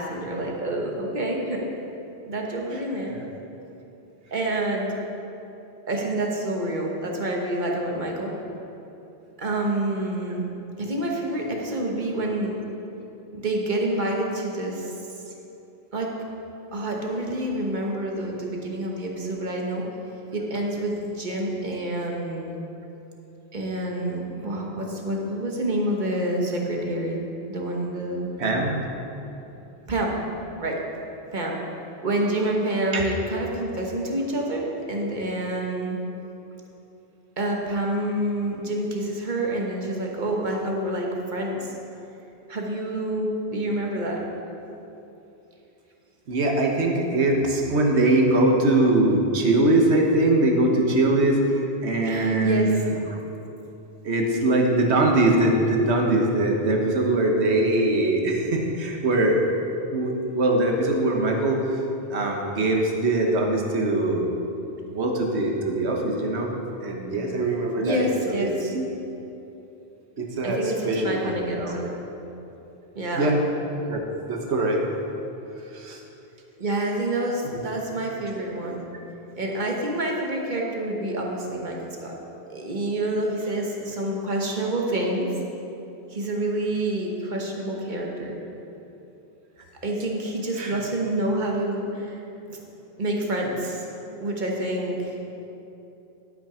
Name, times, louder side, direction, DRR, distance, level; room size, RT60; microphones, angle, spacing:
voice 1, 0.0-1.6 2.2-3.2 4.3-4.9 5.9-8.3 9.4-10.4 10.8-12.6 13.3-15.2 15.9-16.1 16.7-19.8 20.3-22.5 23.5-27.2 27.5-28.3 29.9-30.1 30.6-30.8 31.3-31.6 32.0-36.0 37.4-41.7 42.5-44.3 52.0-52.7 67.8-68.6 70.4-71.8 72.9-73.3 76.6-78.8 79.4-82.1 82.5-85.3 86.1-88.4 89.8-92.2 92.5-92.6 93.0-93.9 94.2-95.1, right 1 dB, 45° right, -1 dB, 1.2 m, -28 dB
voice 2, 28.4-28.8 32.9-33.2 46.3-53.2 54.0-59.5 59.9-61.8 62.1-64.2 64.9-66.5 66.8-68.9 70.2-71.8 73.1-73.4 73.9-74.8 75.6-76.0 77.4-77.7 90.5-90.8, right 2 dB, 75° right, 1 dB, 1.4 m, -22 dB
11.5 x 5.9 x 4.9 m, 2.9 s
omnidirectional pair, 1.1 m